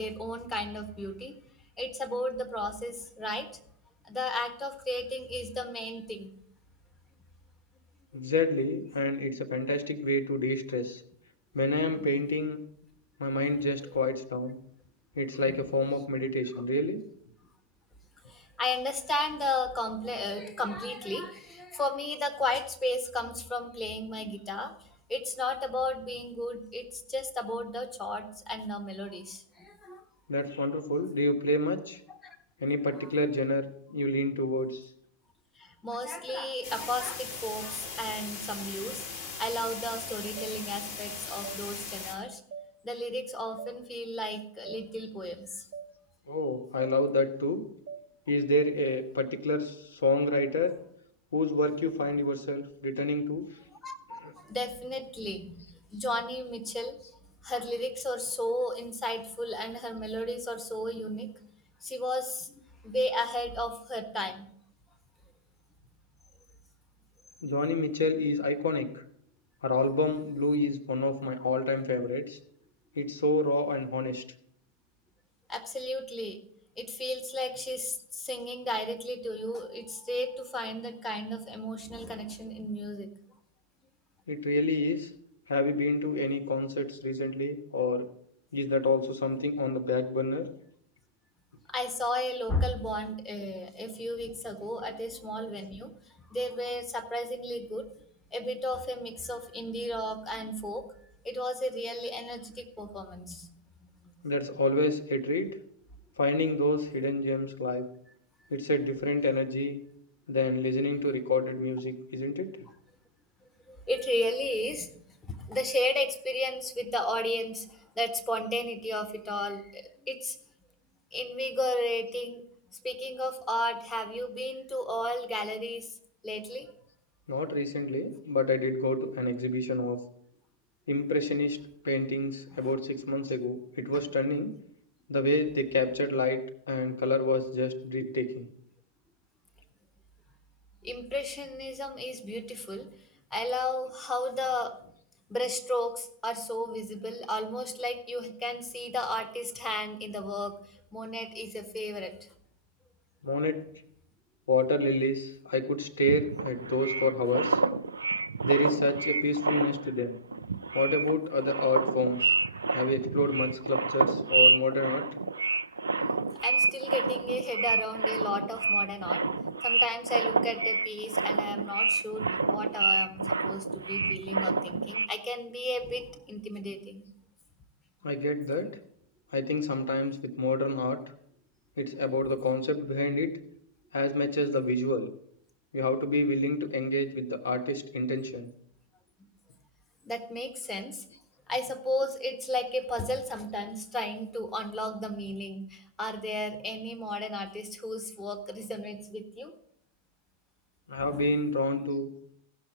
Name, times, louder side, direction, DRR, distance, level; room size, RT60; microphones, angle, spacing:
voice 1, 0.0-1.3 1.8-3.5 4.0-6.3 9.7-9.8 11.9-12.1 13.5-13.7 15.5-15.6 18.2-24.7 25.1-30.0 32.1-32.4 33.0-33.1 35.6-39.0 39.4-42.4 42.8-45.6 53.7-55.6 55.9-61.3 61.8-64.5 75.5-76.4 76.8-83.1 91.7-95.9 96.3-97.9 98.3-100.8 101.2-103.5 103.8-104.1 113.7-120.4 121.1-122.4 122.7-125.9 126.2-126.7 132.5-132.6 140.8-142.9 143.3-144.7 145.3-152.3 166.4-169.3 169.6-177.0 188.3-188.4 190.0-191.0 191.5-199.5 201.0-201.2, left 1 dB, 10° left, 4 dB, 1.2 m, -34 dB
voice 2, 8.1-11.0 11.5-12.6 13.2-14.6 15.1-17.0 30.3-32.0 32.6-34.9 46.3-47.6 48.3-50.7 51.3-53.4 54.2-54.3 67.4-69.0 69.6-72.4 73.0-74.2 84.3-85.1 85.5-88.0 88.5-90.5 104.2-105.5 106.2-107.9 108.5-109.8 110.3-112.5 127.3-130.0 130.9-131.6 131.8-134.5 135.1-136.4 136.7-138.4 153.2-153.6 154.5-157.6 158.4-160.2 160.7-162.3 162.7-165.0 178.0-178.7 179.3-181.0 181.8-183.3 183.9-185.1 185.7-188.5 200.9-202.1, left 2 dB, 70° left, 5 dB, 1.0 m, -28 dB
sound 1, 36.6-42.1, left 5 dB, 55° left, 4.8 m, -39 dB
sound 2, 40.4-40.5 41.4-41.6 42.5-42.7 43.6-43.7 44.7-44.8 45.7-45.9 46.8-47.0 47.9-48.0, right 7 dB, 50° right, 0.8 m, -40 dB
sound 3, 156.1-160.0 160.3-175.1, right 3 dB, 75° right, 0.3 m, -28 dB
16.0 x 6.3 x 4.6 m, 0.67 s
figure-of-eight pair, 90°, 0 cm